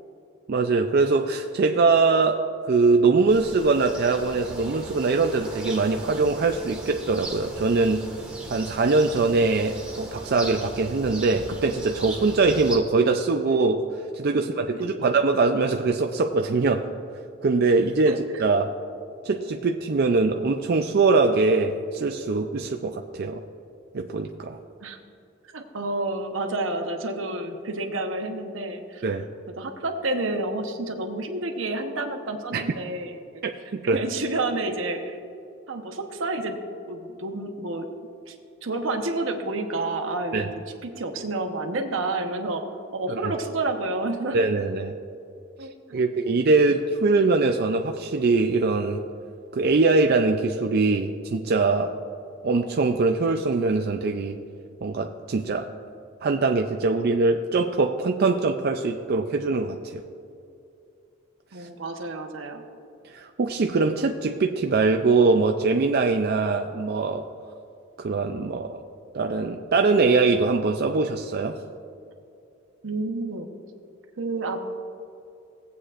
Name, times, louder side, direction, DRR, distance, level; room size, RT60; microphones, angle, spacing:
voice 1, 0.5-8.1 8.5-16.9 17.4-18.7 19.2-23.4 23.9-24.6 29.0-29.2 32.5-32.6 33.4-34.0 40.3-40.5 43.1-43.3 44.3-44.9 45.9-49.0 49.5-51.9 52.4-54.4 54.8-55.7 56.2-60.0 61.6-61.7 63.1-67.3 68.0-68.8 69.1-71.6, right 3 dB, 50° right, 4 dB, 0.4 m, -22 dB
sound 1, 3.3-12.8, right 1 dB, 5° right, 1.6 m, -38 dB
voice 2, 18.0-18.5 24.8-25.0 25.5-29.0 29.6-33.4 33.8-35.2 35.7-36.6 36.9-37.9 38.3-38.4 38.6-42.6 42.9-44.4 45.6-46.4 61.5-62.6 72.8-73.5 74.2-74.6, right 2 dB, 80° right, 4 dB, 1.0 m, -30 dB
18.0 x 8.2 x 2.5 m, 2.6 s
head